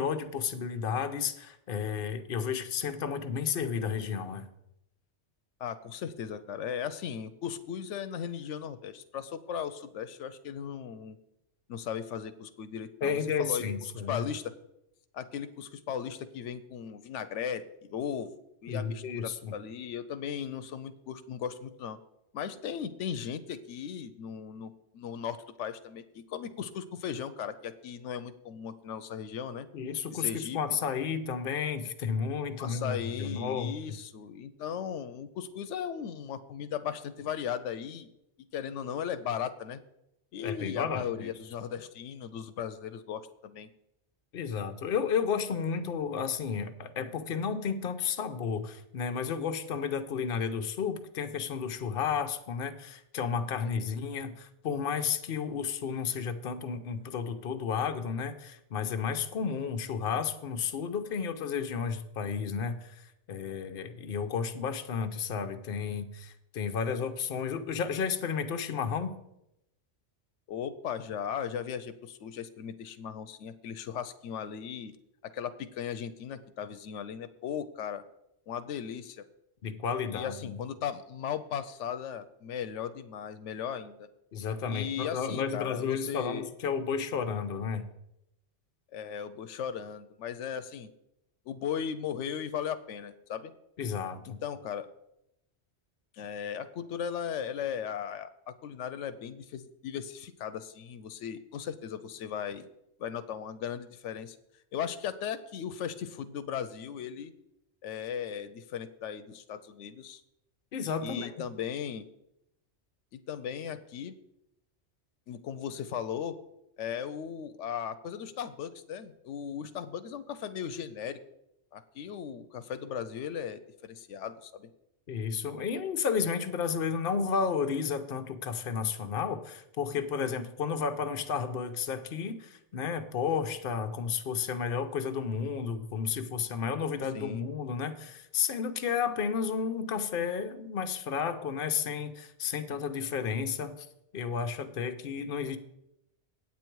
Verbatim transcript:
de possibilidades, é, eu vejo que sempre está muito bem servida a região, né? Ah, com certeza, cara. É assim, cuscuz é na região Nordeste. Passou para o Sudeste, eu acho que eles não, não sabem fazer cuscuz direito, não. É Você falou aí do indecente, cuscuz né? paulista, aquele cuscuz paulista que vem com vinagrete, ovo e a mistura Isso. tudo ali. Eu também não sou muito gosto, não gosto muito, não. Mas tem, tem gente aqui no, no, no norte do país também que come cuscuz com feijão, cara, que aqui não é muito comum aqui na nossa região, né? Isso, De cuscuz com Sergipe. açaí também, que tem muito, né? No Rio Açaí, Norte. isso. Então, o cuscuz é um- uma comida bastante variada aí, e querendo ou não, ela é barata, né? É bem E a barato maioria dos isso. nordestinos, dos brasileiros gosta também. Exato. Eu, eu gosto muito, assim, é porque não tem tanto sabor, né? Mas eu gosto também da culinária do sul, porque tem a questão do churrasco, né? Que é uma carnezinha. Por mais que o, o sul não seja tanto um, um produtor do agro, né? Mas é mais comum o churrasco no sul do que em outras regiões do país, né? É, e eu gosto bastante, sabe? Tem, tem várias opções. Já, já experimentou chimarrão? Opa, já, já viajei pro sul, já experimentei chimarrão sim, aquele churrasquinho ali, aquela picanha argentina que tá vizinho ali, né? Pô, cara, uma delícia. De E qualidade. assim, quando tá mal passada, melhor demais, melhor ainda. Exatamente. E Nó- assim, Nós cara, brasileiros falamos que você é o boi chorando, né? é o boi chorando, mas é assim, o boi morreu e valeu a pena, sabe? Exato. Então, cara, é, a cultura ela, é- ela é a, a culinária ela é bem dife- diversificada assim, você com certeza você vai vai notar uma grande diferença. Eu acho que até que o fast food do Brasil, ele é diferente daí dos Estados Unidos e Exatamente. também e também aqui, como você falou, é o, a coisa do Starbucks, né? O, o Starbucks é um café meio genérico. Aqui o café do Brasil ele é diferenciado, sabe? Isso. E, infelizmente, o brasileiro não valoriza tanto o café nacional, porque, por exemplo, quando vai para um Starbucks aqui, né, posta como se fosse a melhor coisa do mundo, como se fosse a maior novidade do Sim, mundo, né, sendo que é apenas um café mais fraco, né, sem, sem tanta diferença. Eu acho até que não existe.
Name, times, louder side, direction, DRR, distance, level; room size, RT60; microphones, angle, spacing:
voice 1, 0.0-4.5 13.0-14.3 18.7-19.5 29.7-34.0 40.4-41.3 44.3-63.0 63.3-69.1 79.6-80.6 84.3-87.9 93.8-94.4 110.7-111.4 125.1-143.9 144.1-145.6, left 6 dB, 55° left, 8 dB, 0.9 m, -32 dB
voice 2, 5.6-11.2 11.7-14.5 15.1-18.4 18.6-22.0 22.3-29.7 30.1-30.6 32.6-38.1 38.5-39.8 40.3-43.7 53.6-53.9 70.5-75.0 75.2-78.0 78.5-79.2 80.1-84.1 84.7-86.5 88.9-90.9 91.5-93.5 94.3-94.9 96.1-102.7 103.0-104.4 104.7-107.3 107.8-110.2 111.0-112.1 113.1-114.1 115.3-116.4 116.8-121.2 121.7-124.7 137.1-137.4, left 8 dB, 85° left, 11 dB, 0.9 m, -37 dB
8.7 x 8.3 x 4.6 m, 0.84 s
omnidirectional pair, 1.2 m